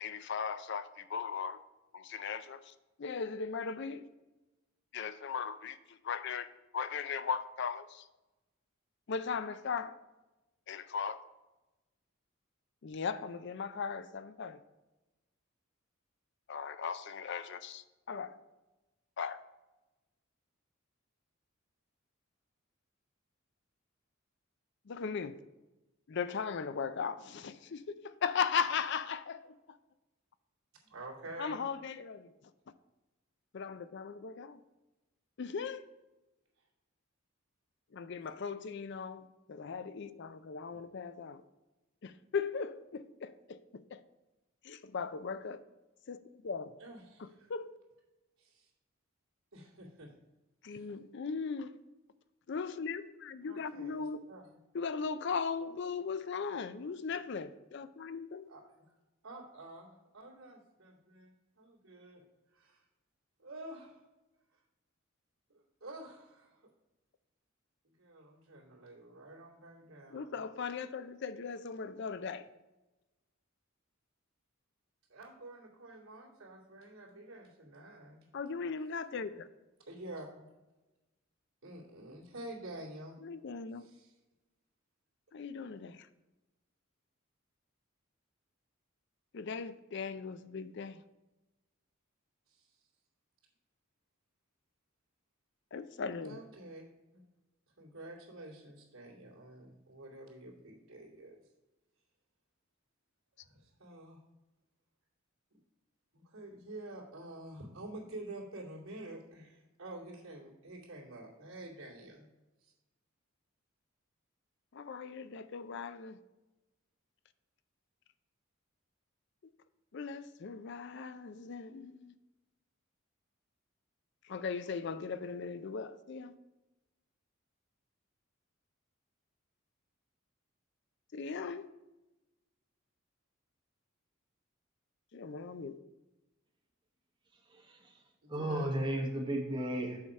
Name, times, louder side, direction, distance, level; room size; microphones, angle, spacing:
voice 1, 0.0-1.6 1.9-2.7 3.0-4.1 4.9-6.5 6.7-8.0 9.1-9.9 10.7-11.2 12.8-14.6 16.5-18.4 19.2-19.4 24.9-25.4 26.1-29.5 31.4-32.3 33.5-34.6 35.4-35.8 37.9-41.4 42.0-44.0 44.6-45.6 46.1-46.2 46.4-46.7 47.5-47.8 50.6-51.8 52.5-54.2 54.7-58.5 70.1-72.5 78.3-79.5 83.2-83.9 85.3-86.1 89.3-91.0 95.7-96.4 114.7-116.2 119.9-122.1 124.3-126.3 131.1-131.7 135.1-135.8, left 5 dB, 55° left, 0.4 m, -38 dB
voice 2, 30.8-31.6 40.7-40.8 46.8-47.5 48.4-48.7 49.5-50.1 50.7-50.8 53.4-54.6 58.5-58.9 59.2-62.2 62.5-62.8 63.4-64.0 65.5-66.7 68.0-70.4 75.1-78.2 79.9-80.5 81.6-83.2 83.7-84.1 92.5-92.7 96.2-96.8 97.1-97.3 97.8-101.4 103.5-104.2 105.5-105.6 106.1-112.3 112.6-112.7 138.2-138.7, right 1 dB, 80° right, 2.6 m, -49 dB
voice 3, 137.5-137.9 138.3-140.0, right 1 dB, 20° right, 1.4 m, -34 dB
7.1 x 5.0 x 5.4 m
head